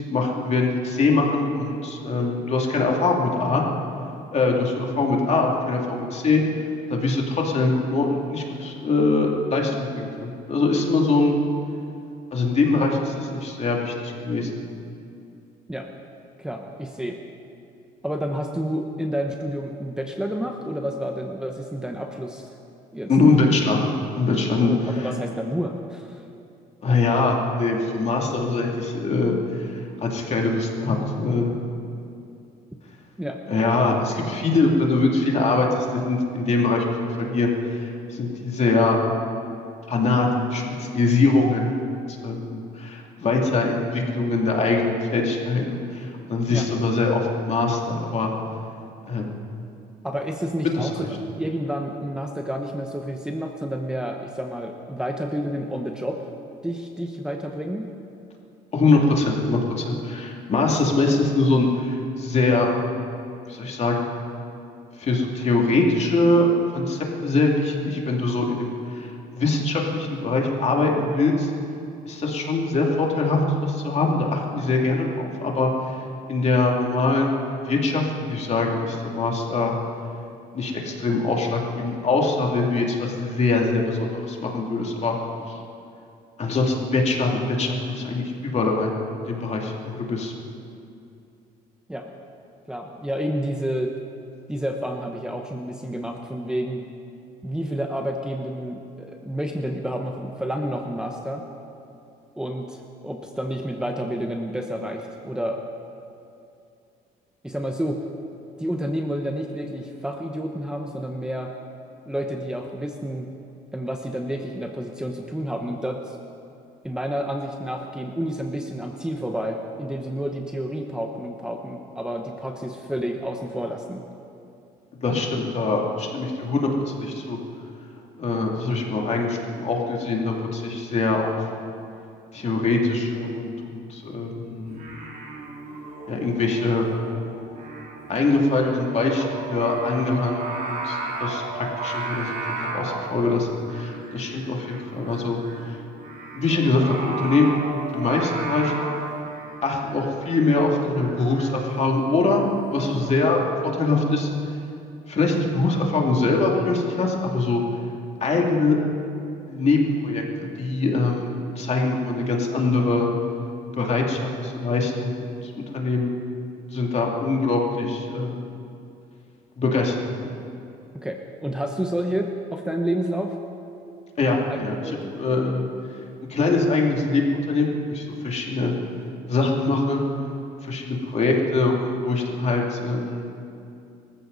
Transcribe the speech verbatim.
machen werden C machen und, ähm, du hast keine Erfahrung mit A, äh, du hast Erfahrung mit A, aber keine Erfahrung mit C, dann wirst du trotzdem deine guten Noten nicht gut, äh, Leistung bringen können. Also ist immer so 'n also in dem Bereich ist das nicht sehr wichtig gewesen. Ja, klar, ich sehe. Aber dann hast du in deinem Studium 'n Bachelor gemacht oder was war denn was ist denn dein Abschluss jetzt? Nur 'n Bachelor, 'n Bachelor nur. Aber was heißt da nur? Ah ja, ne, für Master und so hätte ich äh, hatte ich keine Lust gehabt. Ja. Äh, ja, es gibt viele wenn du mit vielen arbeitest, die sind in dem Bereich auf jeden Fall hier sind die sehr fanat Spezialisierungen und, ähm, Weiterentwicklungen der eigenen Fähigkeiten. Und dann Ja. siehst du aber sehr oft 'n Master, aber, ähm Aber ist es nicht auch so, dass irgendwann 'n Master gar nicht mehr so viel Sinn macht, sondern mehr, ich sage mal, Weiterbildungen on the job dich dich weiterbringen? hundert Prozent, hundert Prozent. Master ist meistens nur so 'n sehr, wie soll ich sagen, für so theoretische Konzepte sehr wichtig. Wenn du so in dem wissenschaftlichen Bereich arbeiten willst, ist das schon sehr vorteilhaft, so was zu haben. Da achten die sehr gerne drauf. Aber in der normalen Wirtschaft würde ich sagen, ist der Master nicht extrem ausschlaggebend, außer wenn du jetzt was sehr, sehr Besonderes machen würdest. Aber ansonsten Bachelor und Bachelor ist eigentlich überall dabei in dem Bereich, wo du bist. Ja, klar. Ja, eben diese diese Erfahrung habe ich ja auch schon 'n bisschen gemacht, von wegen, wie viele Arbeitgebenden, äh, möchten denn überhaupt noch 'n verlangen noch 'n Master und ob's dann nicht mit Weiterbildungen besser reicht. Oder ich sage mal so, die Unternehmen wollen ja nicht wirklich Fachidioten haben, sondern mehr Leute, die auch wissen, ähm, was sie dann wirklich in der Position zu tun haben. Und das in meiner Ansicht nach gehen Unis ein bisschen am Ziel vorbei, indem sie nur die Theorie pauken und pauken, aber die Praxis völlig außen vor lassen. Das stimmt, da stimme ich dir hundertprozentig zu. Äh, das habe ich in meinem eigenen Studium auch gesehen, da wurde sich sehr auf theoretische und und, ähm, ja, irgendwelche eingefallenen Beispiele angehangen und das Praktische wurde so komplett außen vor gelassen. Das stimmt auf jeden Fall. Also, wie ich ja gesagt habe, Unternehmen, die meisten Bereiche achten auch viel mehr auf deine Berufserfahrung oder, was so sehr vorteilhaft ist, vielleicht nicht Berufserfahrung selber, wenn du es nicht hast, aber so eigene Nebenprojekte, die, ähm, zeigen nochmal 'ne ganz andere Bereitschaft zu leisten. Und Unternehmen sind da unglaublich, äh, begeistert. Okay. Und hast du solche auf deinem Lebenslauf? Ja, ja, ich habe, äh, 'n kleines eigenes Nebenunternehmen, wo ich so verschiedene Sachen mache, verschiedene Projekte, wo ich dann halt, äh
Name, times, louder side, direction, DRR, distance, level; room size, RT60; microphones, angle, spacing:
voice 1, 0.1-3.6 4.3-6.4 6.9-11.3 12.3-14.6 23.1-23.8 24.1-24.7 26.8-31.5 33.5-36.8 37.2-39.2 39.9-41.7 42.2-48.3 49.1-49.3 50.6-51.1 58.7-62.9 63.5-64.1 65.0-66.5 66.7-71.5 72.1-75.7 76.3-77.3 77.7-79.7 80.5-85.1 86.4-88.9 89.3-90.3 125.0-127.4 128.2-131.3 132.3-134.8 136.1-136.9 138.1-142.4 142.7-145.4 145.7-145.8 146.3-147.5 147.9-148.9 149.6-152.4 152.7-154.3 155.1-157.6 158.2-158.8 159.5-163.1 163.7-166.1 166.7-168.6 169.6-170.0 170.2-170.3 174.2-175.7 176.3-178.7 179.3-180.0 180.6-183.3, left 3 dB, 40° left, 0 dB, 2.7 m, -23 dB
voice 2, 16.4-17.2 18.0-22.5 22.9-23.1 24.7-26.2 33.2-33.4 46.5-46.7 50.0-51.1 51.4-56.2 56.6-57.9 91.9-92.1 92.7-93.9 94.5-96.8 97.4-101.5 102.4-105.6 107.4-108.0 108.6-111.5 112.1-113.3 113.7-116.2 116.8-124.0 171.0-173.4 174.5-175.1, equal, 5° right, 2 dB, 1.1 m, -29 dB
Singing, 134.7-153.1, right 3 dB, 55° right, 3.9 m, -34 dB
24.5 x 14.5 x 4.1 m, 2.6 s
cardioid pair, 110°, 17 cm